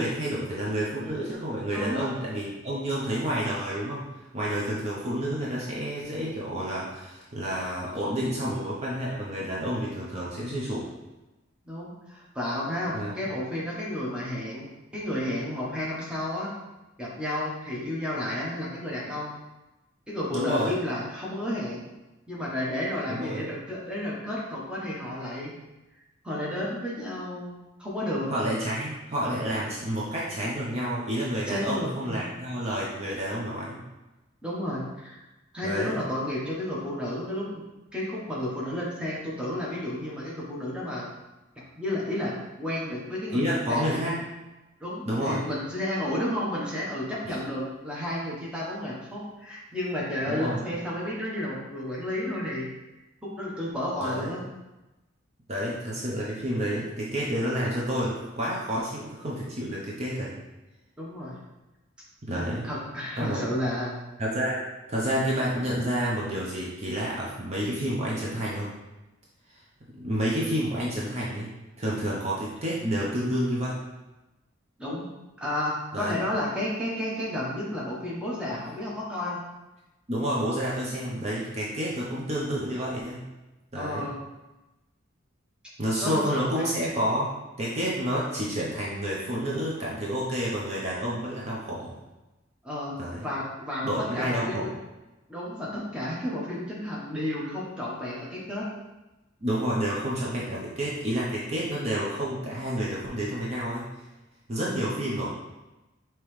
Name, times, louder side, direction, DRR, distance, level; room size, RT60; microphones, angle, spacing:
voice 1, 0.0-4.0 4.3-10.9 12.9-13.1 20.3-20.7 23.1-23.4 28.3-33.8 35.6-36.0 43.3-44.2 45.1-45.4 47.2-47.4 50.2-50.6 54.0-54.4 55.5-60.4 62.2-62.7 63.2-63.4 64.2-64.6 64.9-68.7 69.9-71.5 71.8-73.8 75.9-76.2 78.5-78.6 80.1-83.2 83.7-84.1 85.8-87.3 87.6-92.0 93.0-93.3 93.8-94.7 99.4-103.8 104.5-105.4, equal, 35° right, -5 dB, 0.7 m, -29 dB
voice 2, 1.7-2.1 11.6-14.7 14.9-16.5 17.0-19.3 20.1-21.8 22.3-25.6 26.2-28.3 31.5-32.4 34.4-35.2 35.5-37.6 37.9-41.1 41.8-44.0 44.8-52.7 53.2-54.4 61.0-61.4 62.3-64.0 74.8-75.0 75.4-79.4 83.7-84.2 86.0-86.6 92.6-94.7 95.3-98.7 104.6-104.9, left 1 dB, 5° right, -6 dB, 1.0 m, -32 dB
5.3 x 3.0 x 3.2 m, 1.0 s
head